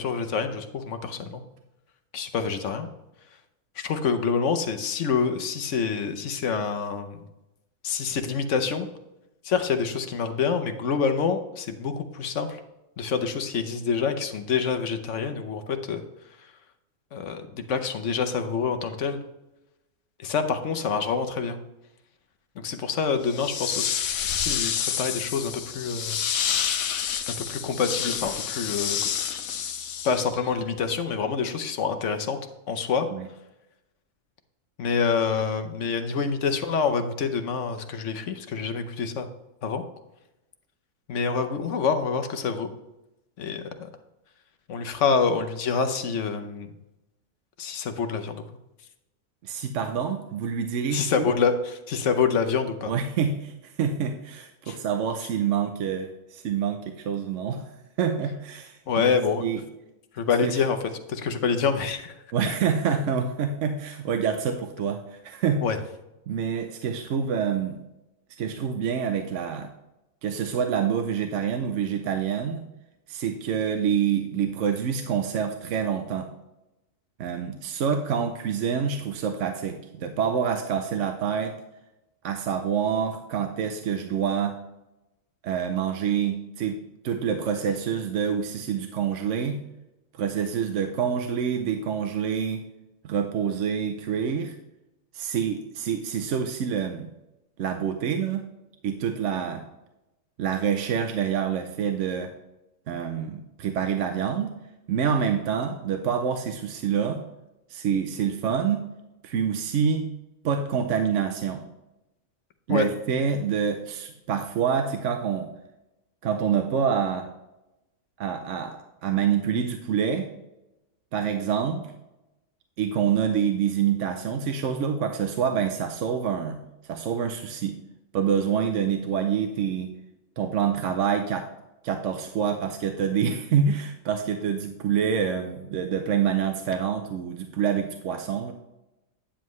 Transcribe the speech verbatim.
sur végétarienne, je trouve, moi personnellement, qui suis pas végétarien. Je trouve que globalement, c'est si le si c'est si c'est un si c'est de l'imitation, certes, il y a des choses qui marchent bien, mais globalement, c'est beaucoup plus simple de faire des choses qui existent déjà, qui sont déjà végétariennes, ou en fait euh, euh, des plats qui sont déjà savoureux en tant que tels. Et ça, par contre, ça marche vraiment très bien. Donc c'est pour ça, demain, je pense aussi préparer des choses un peu plus euh, un peu plus compatibles, enfin un peu plus euh, pas simplement de l'imitation, mais vraiment des choses qui sont intéressantes en soi. Ouais. Mais, euh, mais niveau imitation, là, on va goûter demain ce que je l'ai écrit, parce que j'ai jamais goûté ça avant. Mais on va, on va voir, on va voir ce que ça vaut. Et euh, on lui fera, on lui dira si, euh, si ça vaut de la viande ou pas. Si, pardon, vous lui direz Si ça vaut de la, si ça vaut de la viande ou pas. Ouais. Pour savoir s'il manque, euh, s'il manque quelque chose ou non. Mais Ouais, bon, c'est je vais pas les dire en c'est- fait. Peut-être que je vais pas les dire, mais Ouais, ouais, garde ça pour toi. ouais. Mais ce que je trouve, euh, ce que je trouve bien avec la, que ce soit de la bouffe végétarienne ou végétalienne, c'est que les, les produits se conservent très longtemps. Euh, ça, quand on cuisine, je trouve ça pratique. De pas avoir à se casser la tête à savoir quand est-ce que je dois euh, manger, tu sais, tout le processus de, ou si c'est du congelé, processus de congeler, décongeler, reposer, cuire. C'est, c'est, c'est ça aussi le, la beauté, là, et toute la, la recherche derrière le fait de euh, préparer de la viande. Mais en même temps, de ne pas avoir ces soucis-là, c'est, c'est le fun. Puis aussi, pas de contamination. Le Ouais. fait de, parfois, tu sais, quand on, quand on n'a pas à, à, à, à manipuler du poulet, par exemple, et qu'on a des, des imitations de ces choses-là ou quoi que ce soit, ben ça sauve un, ça sauve un souci. Pas besoin de nettoyer tes, ton plan de travail quatre- quatorze fois parce que t'as des, parce que t'as du poulet euh, de, de plein de manières différentes ou du poulet avec du poisson.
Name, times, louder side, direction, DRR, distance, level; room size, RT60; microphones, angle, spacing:
voice 1, 0.0-1.4 2.1-2.9 3.8-7.2 7.8-8.9 9.4-12.6 13.0-16.0 17.1-19.2 20.2-21.6 22.6-24.0 24.4-26.3 27.3-29.0 30.0-32.4 32.7-33.1 34.8-39.3 39.6-39.8 41.1-42.7 43.4-43.9 44.7-46.7 47.6-48.4 50.9-52.9 54.7-54.8 58.9-59.4 60.2-60.8 61.1-62.1 65.6-65.8 112.7-112.8, left 5 dB, 65° left, 7 dB, 1.1 m, -26 dB
sound 1, 23.3-30.5, left 8 dB, 85° left, 1.2 m, -29 dB
voice 2, 49.4-51.3 52.9-57.7 58.0-59.6 60.4-60.6 62.3-65.7 66.3-67.8 68.4-69.7 70.2-72.6 73.1-76.3 77.2-81.6 82.2-84.6 85.4-86.8 87.0-89.6 90.2-92.6 93.0-94.6 95.1-97.1 97.6-98.5 98.8-99.6 100.4-102.4 102.9-104.5 104.9-107.2 107.7-108.9 109.2-110.1 110.4-111.6 112.7-115.5 116.2-117.3 118.2-120.3 121.1-121.8 122.8-126.6 126.9-127.8 128.1-129.9 130.4-131.5 131.8-138.5, right 7 dB, 65° right, 6 dB, 0.9 m, -27 dB
10.0 x 7.4 x 3.1 m, 0.94 s
omnidirectional pair, 1.4 m